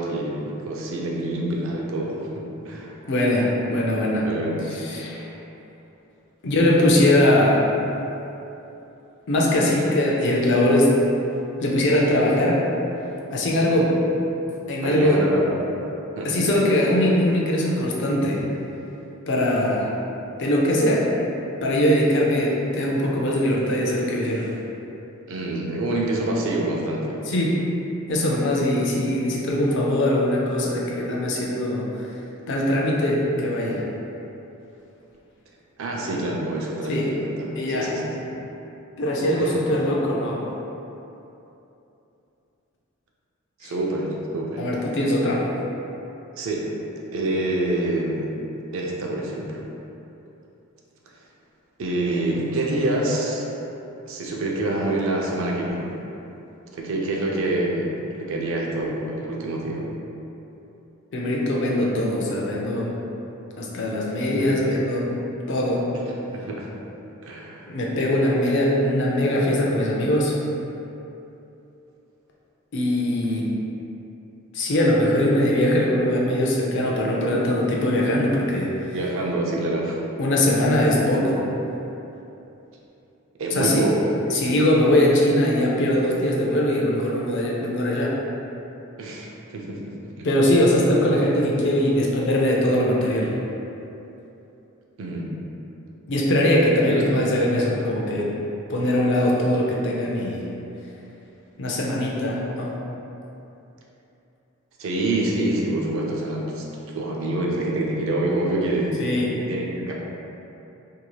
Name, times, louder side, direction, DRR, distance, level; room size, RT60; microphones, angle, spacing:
voice 1, 0.0-2.9 4.2-4.8 13.8-14.0 14.6-15.6 16.2-16.3 25.3-27.2 35.8-38.3 39.4-39.5 43.6-44.6 46.4-46.7 47.1-48.3 48.7-49.7 51.8-53.5 54.1-56.0 56.7-59.9 63.8-63.9 64.4-64.6 66.3-66.7 67.2-67.7 78.9-80.1 83.4-84.4 89.0-90.0 95.0-95.3 96.9-97.0 104.8-106.6 107.0-109.2 109.5-109.9, right 1 dB, 65° right, -2 dB, 0.4 m, -26 dB
voice 2, 3.1-4.3 4.7-5.3 6.4-7.6 9.3-11.0 11.6-12.6 13.3-13.9 14.7-15.2 16.2-18.4 19.3-19.9 20.4-21.1 21.6-24.5 27.3-27.6 28.1-32.1 32.5-33.8 36.9-37.1 37.5-37.9 39.0-40.4 43.6-43.7 44.6-45.5 61.1-62.9 63.6-65.1 65.5-65.9 67.7-70.4 72.7-73.5 74.5-78.9 80.2-81.4 83.5-83.8 84.3-88.1 90.2-93.3 96.1-98.3 98.7-100.4 101.6-102.7 109.0-109.3, left 1 dB, 55° left, -3 dB, 0.5 m, -21 dB
3.0 x 2.7 x 2.3 m, 2.9 s
head